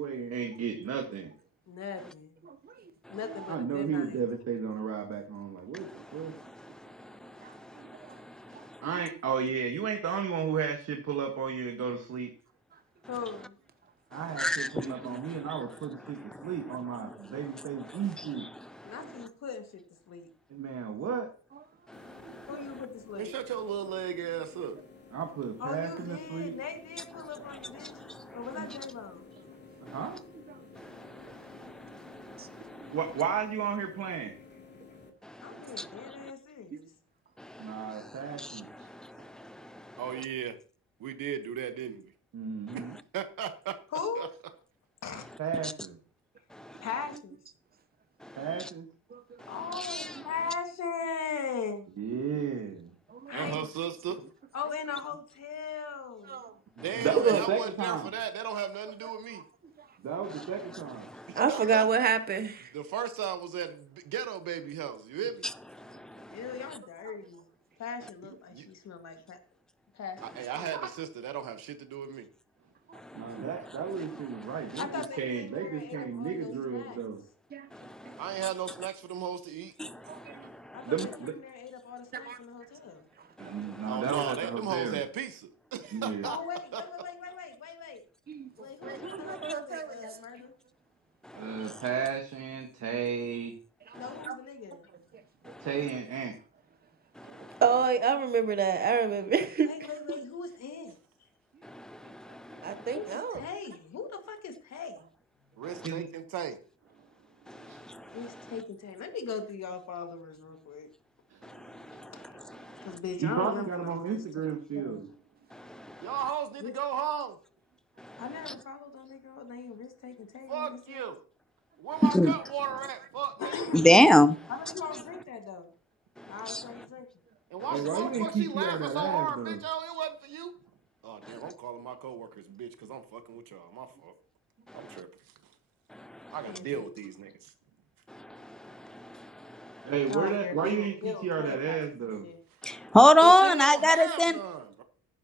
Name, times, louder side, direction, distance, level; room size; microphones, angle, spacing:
voice 1, 0.0-1.3 3.5-6.3 8.8-12.3 14.1-18.5 20.5-21.3 25.1-26.6 28.6-28.7 29.8-30.2 32.9-34.3 37.6-38.7 42.3-43.0 45.4-46.0 48.4-48.9 52.0-52.9 56.8-58.1 60.0-61.1 65.2-65.3 70.6-70.9 73.1-77.2 80.8-81.3 83.4-85.0 85.9-86.3 91.3-93.6 95.6-96.4 105.8-106.1 107.7-107.8 111.3-111.4 111.7-111.8 113.2-115.1 127.7-129.6 139.8-142.3, right 7 dB, 50° right, 1.5 m, -33 dB
voice 2, 1.7-2.3 3.1-4.2 13.1-13.6 18.8-20.3 22.5-23.3 25.6-29.3 35.4-36.9 43.9-44.3 45.0-45.3 46.8-47.4 49.5-51.9 53.3-53.7 54.5-56.5 61.5-62.1 66.3-67.4 67.8-69.4 69.9-70.7 74.8-77.0 80.7-83.0 86.2-88.0 88.6-90.5 94.0-94.8 99.6-100.9 102.9-105.1 108.1-110.9 112.8-114.5 114.8-115.0 116.6-116.8 118.2-121.1 123.4-123.8 124.5-125.7 126.3-127.1 127.6-128.2 136.4-136.9 140.1-141.8 142.2-142.4, left 5 dB, 50° left, 2.0 m, -39 dB
voice 3, 2.5-2.9 6.3-6.4 7.4-8.1 22.3-22.4 32.4-32.5 32.8-32.9 36.7-36.8 49.1-49.4 53.1-53.3 56.3-56.5 57.2-57.4 59.3-59.4 61.4-62.7 73.1-73.5 77.5-77.7 78.1-78.2 80.1-80.5 82.1-82.4 83.4-83.5 88.3-88.5 88.8-90.2 93.9-94.0 94.3-94.4 95.6-95.7 97.6-99.7 102.6-103.4, right 6 dB, 30° right, 0.9 m, -29 dB
voice 4, 14.4-15.6 16.4-16.5 21.9-22.5 29.9-30.0 30.8-30.9 31.5-32.9 35.4-35.9 37.4-38.0 38.3-39.8 46.6-46.7 48.2-48.3 49.4-50.1 61.1-61.3 65.8-66.3 73.3-73.5 77.7-78.2 79.8-80.8 83.5-83.9 88.8-89.5 91.3-91.8 95.5-95.6 97.3-97.6 101.6-102.9 107.5-108.0 111.4-112.9 115.5-116.1 118.1-118.2 122.1-122.3 123.7-124.4 126.2-126.6 131.2-131.3 136.2-136.3 138.1-139.9 142.6-144.4, left 1 dB, ahead, 0.5 m, -27 dB
sound 1, 21.9-35.1, left 4 dB, 30° left, 2.6 m, -53 dB
voice 5, 23.2-24.8 40.0-40.6 41.0-42.1 42.7-42.8 43.1-43.8 44.1-44.3 53.3-54.2 56.8-59.4 61.3-61.8 62.7-65.5 68.2-68.7 70.2-72.3 78.2-79.7 83.9-86.4 86.7-86.8 105.6-106.6 116.0-117.4 120.5-121.2 121.8-123.6 127.5-130.5 131.0-134.1 134.7-135.1 136.3-137.5 143.2-144.8, right 9 dB, 80° right, 1.3 m, -35 dB
15.0 x 11.5 x 2.9 m
cardioid pair, 170°, 33 cm